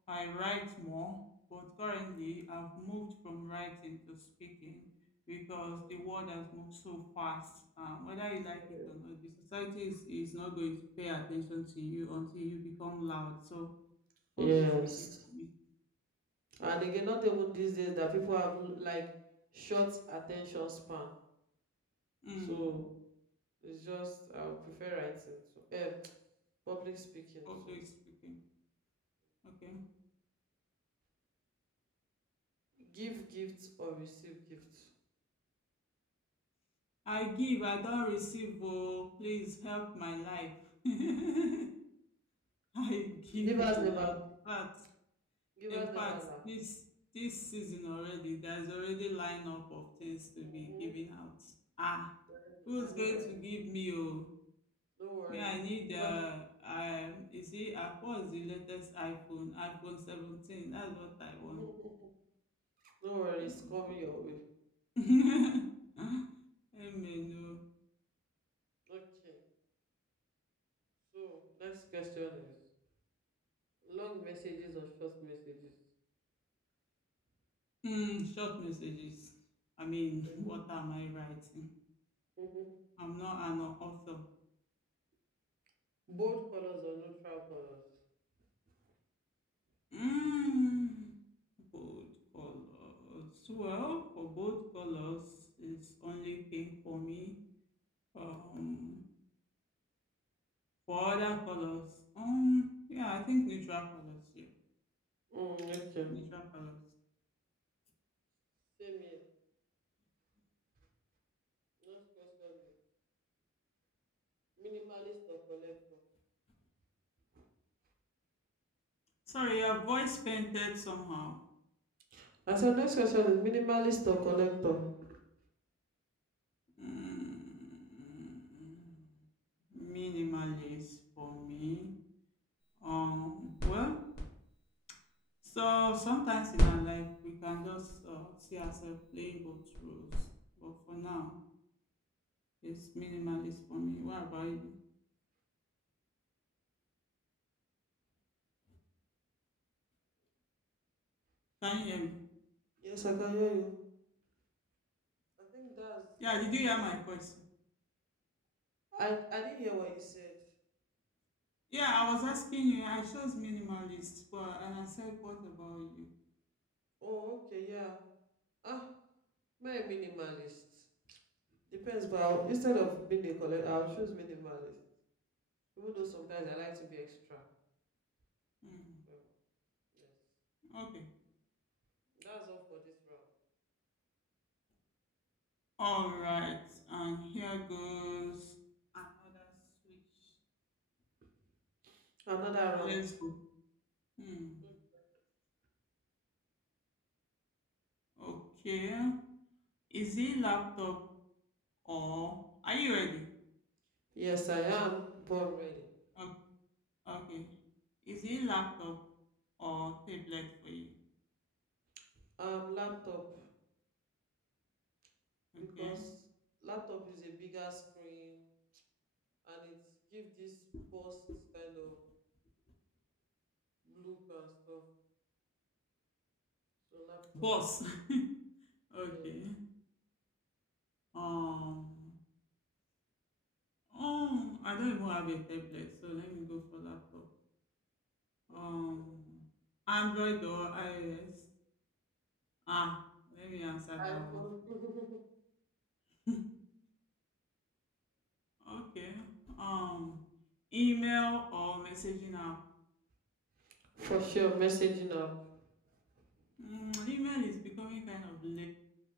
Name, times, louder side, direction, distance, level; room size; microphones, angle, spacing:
voice 1, 0.1-1.2 1.5-4.8 5.3-7.4 7.8-9.2 9.5-13.7 14.4-14.7 15.0-15.5 22.2-22.8 27.5-27.8 28.2-28.4 29.4-29.8 37.1-40.5 40.8-41.7 42.7-44.1 44.5-44.7 45.7-46.1 46.4-46.8 47.1-52.1 52.7-54.3 55.3-61.6 63.4-63.7 65.0-65.6 66.0-66.2 66.7-67.6 77.8-79.3 79.8-81.7 83.0-84.2 89.9-91.2 91.7-92.1 92.3-95.2 95.6-97.3 98.1-99.0 100.9-101.8 102.2-104.5 106.1-106.8 119.3-121.4 126.8-129.1 129.7-131.9 132.8-134.0 135.4-140.1 140.6-141.4 142.6-144.8 151.6-152.2 156.2-157.3 161.7-166.1 178.6-179.0 180.7-181.1 185.8-186.6 186.9-188.5 188.9-189.5 189.9-190.0 192.8-193.4 194.2-194.6 198.2-198.4 198.6-199.1 199.9-201.0 201.9-203.3 206.2-206.3 207.1-207.5 208.1-209.0 209.6-210.9 215.5-216.1 220.7-220.9 227.3-228.2 228.9-229.6 231.1-232.1 233.9-237.2 238.5-239.4 239.9-241.3 242.7-243.0 243.3-244.4 246.3-246.4 248.7-249.3 249.6-250.2 250.7-252.6 256.6-258.7, left 2 dB, 30° left, 0.3 m, -38 dB
voice 2, 5.6-5.9 8.4-8.9 14.4-15.2 16.6-19.3 19.5-21.2 22.4-23.0 23.6-25.4 25.7-26.1 26.7-27.8 32.8-34.9 41.3-41.4 43.3-44.2 45.6-46.4 50.4-50.9 52.3-53.3 55.0-55.5 56.0-56.2 61.4-62.1 63.0-64.5 68.9-69.4 71.1-72.5 73.9-75.7 80.2-80.3 82.4-82.7 86.1-87.8 105.3-106.3 108.8-109.2 111.8-112.7 114.6-116.0 122.1-125.2 152.8-153.8 155.5-156.4 156.7-156.8 158.9-160.4 167.0-168.0 168.6-168.9 169.6-170.6 171.1-171.2 171.7-174.8 175.8-177.4 179.1-179.2 180.0-180.1 182.2-183.2 192.3-193.0 194.6-194.7 204.2-205.9 212.4-213.5 215.6-216.1 216.6-218.4 219.5-219.8 220.1-220.5 220.9-221.2 221.5-222.0 223.9-224.8 226.9-227.2 229.0-229.4 238.5-239.1 244.0-245.2 254.0-255.5, right 2 dB, 40° right, 0.4 m, -38 dB
sound 1, 132.6-136.2 136.5-140.2, equal, 45° left, 0.8 m, -37 dB
2.4 x 2.4 x 2.9 m
head